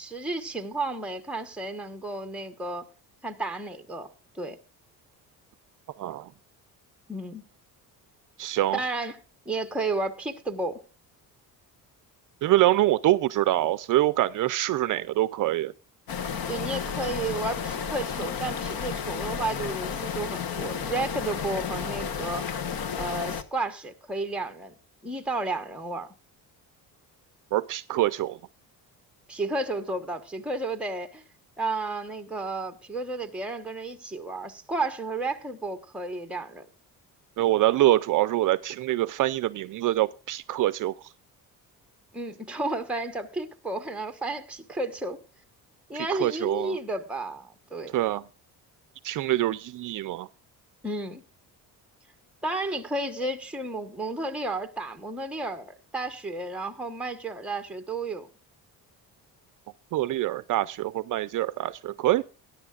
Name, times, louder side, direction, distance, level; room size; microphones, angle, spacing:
voice 1, 0.0-2.9 3.2-4.1 4.4-4.6 7.1-7.4 8.7-9.2 9.4-10.8 16.5-22.4 23.0-24.7 25.0-26.1 29.3-31.2 31.6-36.7 42.1-45.2 45.9-48.0 50.8-51.2 52.4-58.3, right 2 dB, 5° right, 1.2 m, -32 dB
voice 2, 6.0-6.3 8.4-8.8 12.4-15.7 27.5-28.4 37.4-41.1 45.9-46.8 47.9-48.2 49.0-50.3 59.9-62.2, right 15 dB, 55° right, 0.5 m, -25 dB
sound 1, 16.1-23.4, left 7 dB, 65° left, 1.2 m, -32 dB
20.5 x 10.5 x 2.4 m
cardioid pair, 160°, 38 cm